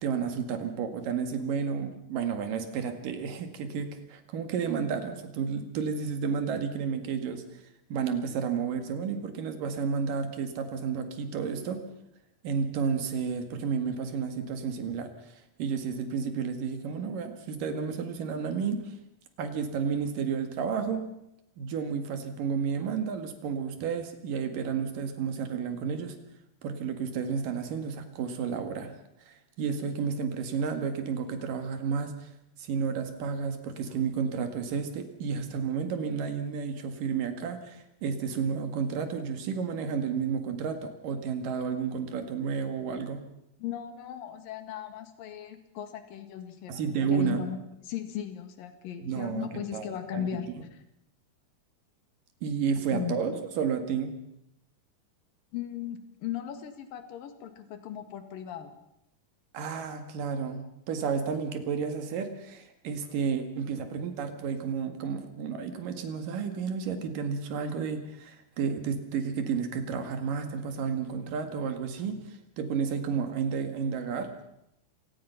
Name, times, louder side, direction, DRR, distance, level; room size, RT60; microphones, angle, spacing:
voice 1, 0.0-7.5 7.9-11.8 12.4-15.1 15.6-18.9 19.4-21.1 21.6-26.2 26.6-29.0 29.3-32.3 32.6-43.2 46.7-47.4 49.0-49.5 49.7-49.9 50.1-50.3 52.4-54.2 59.5-74.3, right 6 dB, 70° right, 7 dB, 3.5 m, -31 dB
voice 2, 43.6-46.8 47.1-50.8 52.9-53.2 55.5-58.7, left 10 dB, 75° left, 8 dB, 3.5 m, -37 dB
27.5 x 17.5 x 5.8 m, 0.81 s
omnidirectional pair, 4.1 m